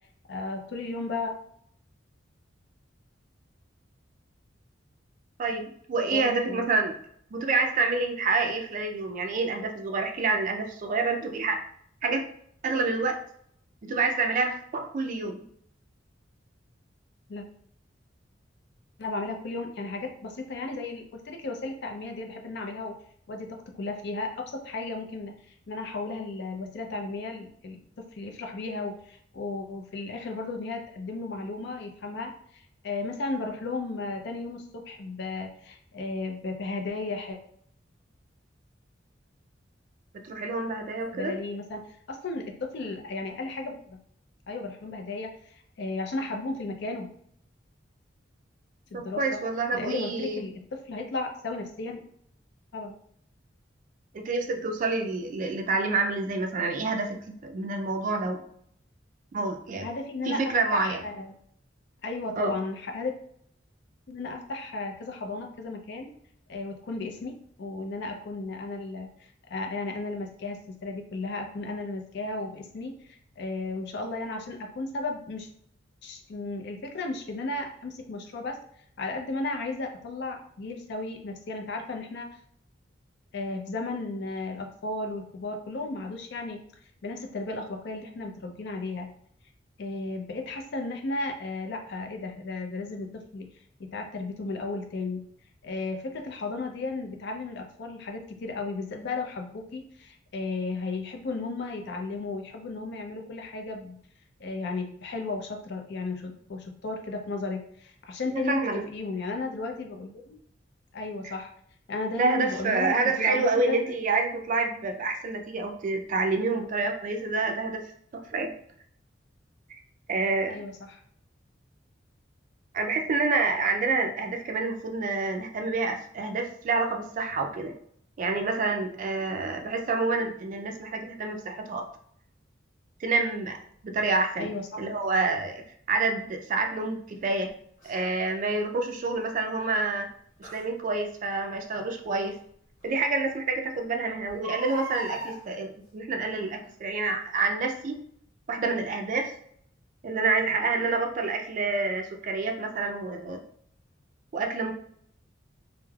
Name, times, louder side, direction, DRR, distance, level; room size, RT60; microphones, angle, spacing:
voice 1, 0.3-1.3 6.1-6.7 17.3-17.4 19.0-22.9 23.3-37.4 41.1-44.0 44.5-47.1 48.9-49.2 49.7-50.5 50.9-52.0 52.7-52.9 59.8-60.4 60.7-61.3 62.0-63.1 64.1-66.1 66.5-67.3 67.6-69.1 69.5-75.5 76.0-78.6 79.0-82.3 83.3-86.6 87.0-89.1 89.8-93.5 93.8-95.2 95.6-104.0 104.4-110.4 110.9-111.5 111.9-113.8 120.5-121.0 134.4-134.7, left 3 dB, 65° left, 3 dB, 0.4 m, -34 dB
voice 2, 5.4-6.9 7.3-11.6 12.0-12.3 12.6-13.2 13.8-15.4 40.2-41.4 48.9-50.4 54.1-58.4 59.3-59.9 60.3-61.0 62.4-62.5 108.3-108.8 111.2-111.3 112.2-117.9 118.1-118.5 120.1-120.6 122.7-127.7 128.2-131.8 133.0-133.6 133.8-134.5 134.8-135.6 135.9-137.5 137.8-140.1 140.4-142.4 142.8-148.0 148.5-149.3 150.0-153.4 154.3-154.7, right 3 dB, 45° right, 4 dB, 0.3 m, -28 dB
Crying sobbing, 137.8-138.0 140.4-140.6 142.2-142.3 142.8-142.9 143.1-143.2 144.3-145.4 146.3-146.6 147.2-147.3, right 1 dB, 45° left, 1.0 m, -36 dB
3.1 x 2.0 x 2.2 m, 0.65 s
head